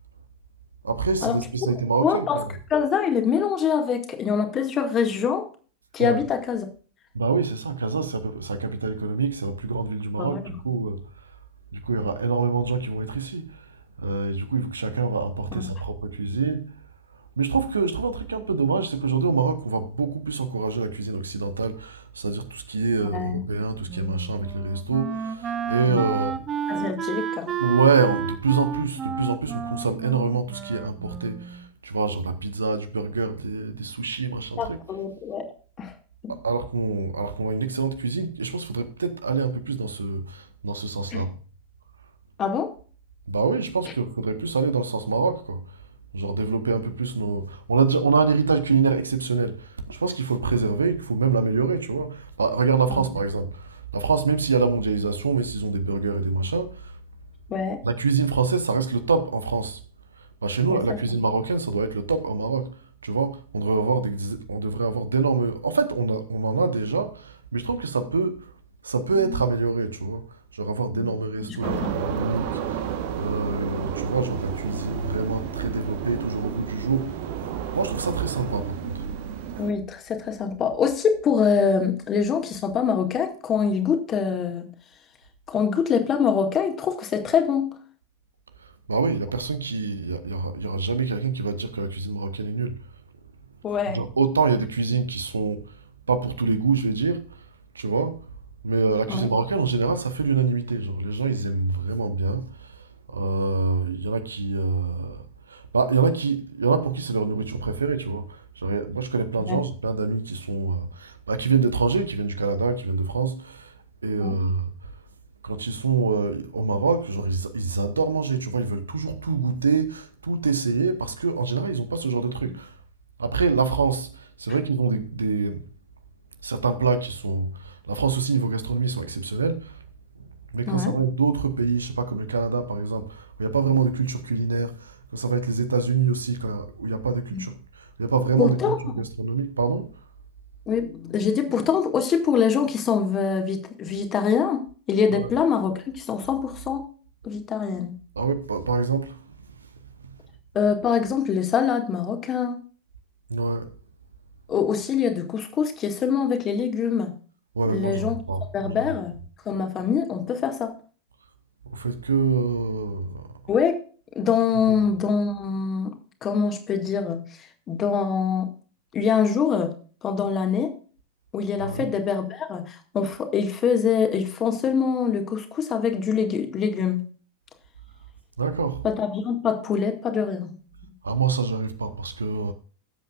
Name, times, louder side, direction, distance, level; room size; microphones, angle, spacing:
voice 1, 0.8-2.5 6.0-6.2 7.1-11.0 11.7-13.6 14.0-16.8 17.4-26.4 27.6-34.8 36.3-41.3 43.3-45.6 46.1-56.9 57.8-59.8 60.4-62.7 63.0-68.5 68.8-72.8 73.2-77.3 77.7-79.0 88.9-92.8 93.9-95.7 96.1-97.3 97.7-98.2 98.6-102.7 103.1-113.7 114.0-114.9 115.4-122.7 123.2-125.6 126.4-129.8 130.5-139.9 145.1-145.3 148.2-149.5 150.0-150.2 153.3-153.7 157.5-158.7 161.7-163.3 164.7-164.8 171.6-171.9 178.4-178.8 181.0-182.5, right 4 dB, 75° right, 1.0 m, -25 dB
voice 2, 2.0-2.4 2.7-5.5 5.9-6.7 10.2-10.6 15.5-15.7 23.0-23.4 25.8-26.0 26.7-27.5 34.6-35.5 35.8-35.9 36.2-36.3 41.1-41.2 42.4-42.7 52.9-53.0 57.5-57.8 60.7-61.0 70.9-71.1 71.6-72.0 72.4-72.6 79.6-84.7 85.5-87.7 93.6-94.0 99.1-99.3 109.4-109.6 114.2-114.4 130.7-130.9 137.3-137.4 138.4-138.8 140.7-146.8 147.2-148.0 150.5-152.6 154.5-157.1 157.6-158.2 158.5-159.2 159.5-160.7 163.5-163.8 164.2-166.0 166.2-167.2 167.7-168.5 168.9-169.7 170.0-170.7 171.3-177.0 178.8-180.6 180.8-180.9, left 6 dB, 25° left, 2.0 m, -24 dB
Wind instrument woodwind instrument, 23.9-31.7, right 8 dB, 25° right, 1.1 m, -31 dB
sound 1, 71.6-79.7, right 8 dB, 50° right, 1.2 m, -31 dB
18.0 x 7.9 x 2.5 m
figure-of-eight pair, 90°, 0 cm